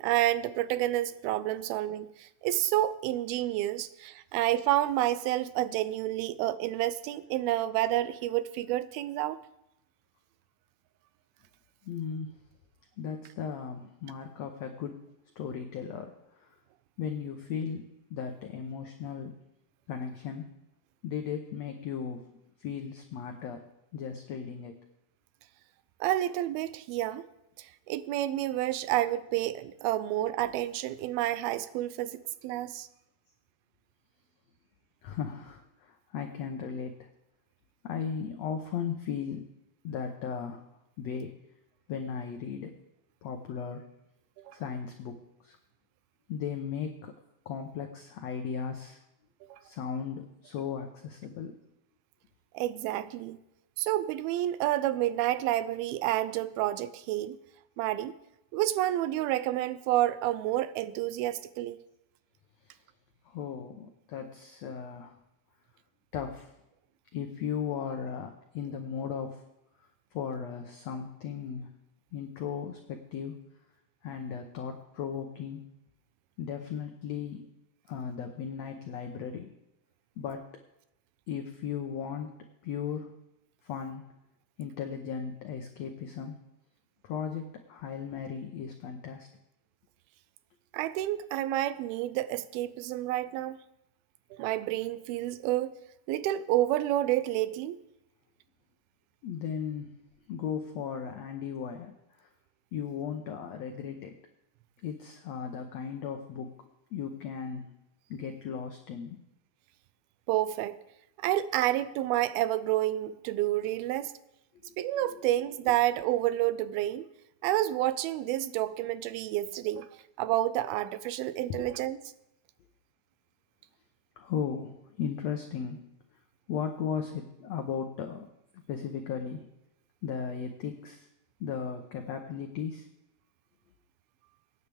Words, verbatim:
and the protagonist's problem solving is so ingenious. I found myself uh, genuinely uh, investing in uh, whether he would figure things out. Mm, that's the mark of a good storyteller. When you feel that emotional connection, did it make you feel smarter just reading it? A little bit, yeah. It made me wish I would pay uh, more attention in my high school physics class. I can relate. I often feel that uh, way when I read popular science books. They make complex ideas sound so accessible. Exactly. So, between uh, the Midnight Library and the Project Hail, Maddie, which one would you recommend for a more enthusiastically? Oh, that's uh, tough. If you are uh, in the mood of for uh, something introspective and uh, thought provoking, definitely uh, the Midnight Library. But if you want pure fun, intelligent escapism, Project Hail Mary is fantastic. I think I might need the escapism right now. My brain feels a little overloaded lately. Then go for Andy Weir. You won't uh, regret it. It's uh, the kind of book you can get lost in. Perfect. I'll add it to my ever growing to do read list. Speaking of things that overload the brain, I was watching this documentary yesterday about the artificial intelligence. Oh, interesting. What was it about uh, specifically? The ethics, the capabilities?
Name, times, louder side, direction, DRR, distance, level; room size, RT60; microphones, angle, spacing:
voice 1, 0.0-9.4 26.0-27.2 27.6-32.9 44.5-44.6 49.5-49.6 52.5-53.4 53.8-57.4 57.8-58.1 58.5-61.8 90.7-93.6 94.3-95.7 96.1-97.8 110.3-110.8 111.2-114.1 114.8-117.1 117.4-119.9 120.2-122.0, right 14 dB, 85° right, 15 dB, 2.5 m, -29 dB
voice 2, 11.8-12.3 13.0-15.0 15.4-16.6 17.0-19.3 19.9-20.5 21.0-22.2 22.6-23.6 23.9-24.7 30.4-30.5 32.4-32.6 35.0-37.1 37.8-39.4 39.8-40.6 41.0-41.3 41.9-42.8 43.2-43.8 44.5-45.6 46.3-47.1 47.4-49.0 49.6-51.6 62.6-62.7 63.2-65.1 66.1-66.5 67.1-69.4 69.8-71.7 72.1-73.4 74.0-75.6 76.4-77.5 77.9-79.5 80.2-80.5 81.3-82.3 82.6-83.1 83.6-84.0 84.6-86.4 87.0-89.3 99.2-99.9 100.3-102.3 102.7-104.1 104.8-106.5 106.9-107.7 108.1-109.2 114.6-115.2 121.5-121.7 124.2-125.8 126.5-128.3 128.7-129.5 130.0-131.1 131.4-132.9, left 7 dB, 85° left, 4 dB, 1.5 m, -36 dB
23.5 x 9.6 x 3.4 m, 0.88 s
omnidirectional pair, 4.3 m